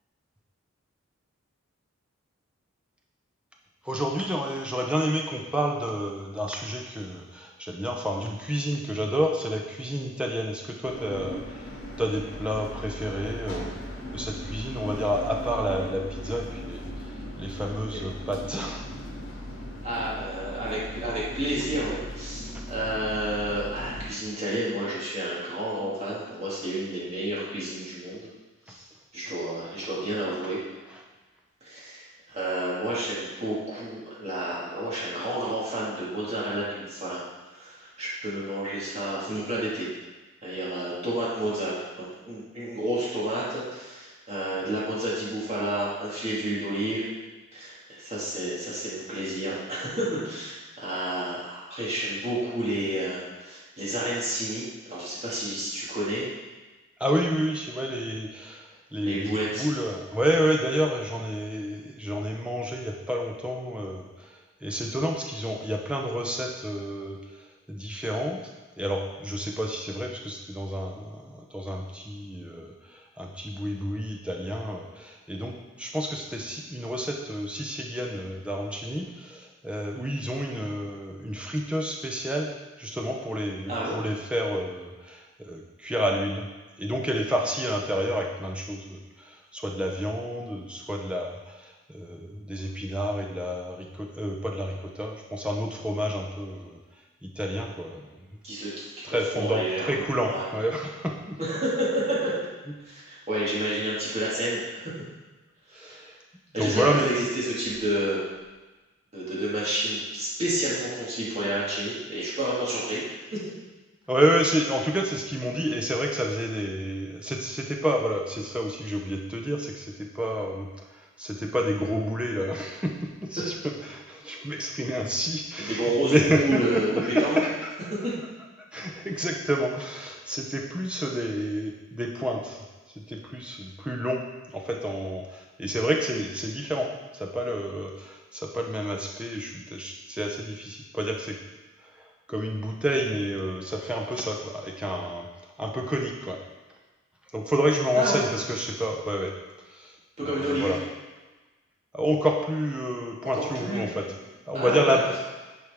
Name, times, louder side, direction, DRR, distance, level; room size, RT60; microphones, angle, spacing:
voice 1, 3.9-11.7 12.0-13.8 14.1-16.9 17.4-18.9 30.9-31.0 57.0-64.3 64.6-67.2 67.7-68.4 68.8-86.5 86.8-96.8 97.2-98.1 99.0-101.4 102.6-102.8 103.3-103.4 105.8-106.1 106.6-107.1 114.1-120.7 121.2-128.3 128.7-132.6 133.0-141.4 142.0-145.3 145.6-146.4 147.3-149.3 149.7-149.9 150.2-150.8 151.9-154.1 154.5-155.2, equal, 5° right, 0 dB, 0.7 m, -29 dB
sound 1, 10.8-24.1, left 1 dB, 60° left, 2.3 m, -38 dB
voice 2, 19.8-28.3 28.7-28.8 29.1-30.6 31.6-37.2 37.5-39.9 40.4-47.1 47.5-56.3 59.0-59.7 83.7-84.0 98.4-100.5 101.4-102.3 102.8-104.6 105.7-106.1 106.5-108.3 109.1-113.0 113.3-113.4 125.6-127.4 128.0-128.1 148.0-148.2 150.2-150.8 153.3-153.9 154.5-155.1, right 1 dB, 30° right, -8 dB, 2.2 m, -30 dB
10.0 x 4.5 x 3.6 m, 1.2 s
head